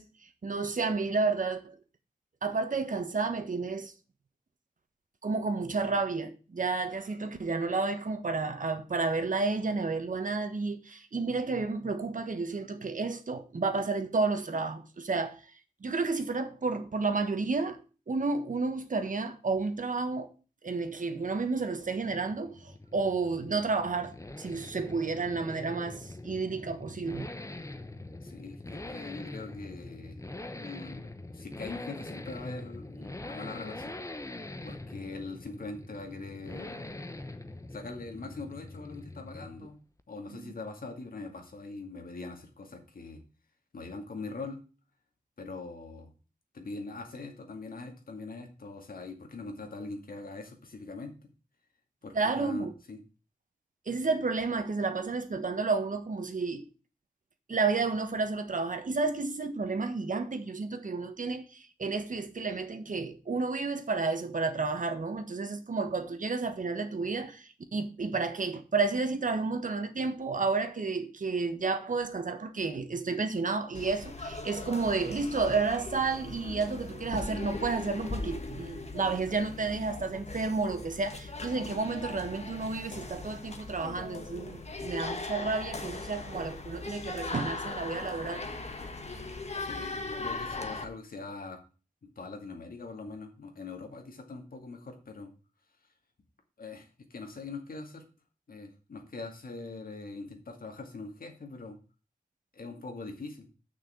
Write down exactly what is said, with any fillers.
No sé, a mí la verdad, aparte de cansada, me tienes como con mucha rabia. Ya, ya siento que ya no la doy como para, a- para verla a ella, ni a verlo a nadie. Y mira que a mí me preocupa que yo siento que esto va a pasar en todos los trabajos. O sea, yo creo que si fuera por, por la mayoría, uno, uno buscaría o un trabajo en el que uno mismo se lo esté generando o no trabajar si se pudiera en la manera más idílica posible. Sí, que bueno, yo creo que mm, si que hay un jefe siempre va a haber un- una buena relación, porque él simplemente va a querer sacarle el máximo provecho a lo que te está pagando, o no sé si te ha pasado a ti, pero a mí me pasó ahí, me pedían hacer cosas que no iban con mi rol, pero te piden, haz esto, también haz esto, también haz esto, o sea, ¿y por qué no contrata a alguien que haga eso específicamente? Por pura, Claro, sí, ese es el problema, que se la pasan explotándolo a uno como si la vida de uno fuera solo trabajar. Y sabes que ese es el problema gigante que yo siento que uno tiene en esto y es que le meten que uno vive es para eso, para trabajar, ¿no? Entonces es como cuando tú llegas al final de tu vida y, y ¿para qué? Para decir así, trabajé un montón de tiempo, ahora que, que ya puedo descansar porque estoy pensionado y eso es como de, listo, ahora sal y haz lo que tú quieras hacer, no puedes hacerlo porque la vejez ya no te deja, estás enfermo o lo que sea. Entonces, ¿en qué momento realmente uno vive si está todo el tiempo trabajando? Entonces, me da mucha rabia que eso sea como lo que uno tiene que resignarse en la vida laboral. sí, yo creo que eso es algo que se da en toda Latinoamérica por lo menos, ¿no? En Europa quizás está un poco mejor, pero... Eh, es que no sé qué nos queda hacer. Eh, nos queda hacer, eh, intentar trabajar sin un jefe, pero es un poco difícil.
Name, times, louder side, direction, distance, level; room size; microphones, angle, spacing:
voice 1, 0.0-1.7 2.4-3.9 5.2-15.4 15.8-17.8 18.1-20.3 20.6-27.3 40.3-40.5 52.1-52.7 53.8-56.7 57.5-88.5, right 4 dB, 60° right, 1.5 m, -31 dB
Accelerating revving vroom, 21.6-39.7 40.0-40.1, left 2 dB, 20° left, 0.9 m, -43 dB
voice 2, 28.2-30.2 30.6-31.0 31.3-33.9 34.6-36.9 37.7-39.8 40.1-43.2 43.7-44.6 45.4-46.1 46.5-51.3 52.0-53.0 89.6-91.6 92.0-95.3 96.6-98.1 98.5-101.8 102.5-103.5, left 3 dB, 75° left, 2.3 m, -42 dB
sound 1, 73.7-90.8, left 3 dB, 45° left, 1.4 m, -39 dB
6.8 x 6.1 x 7.6 m
wide cardioid pair, 80°, 15 cm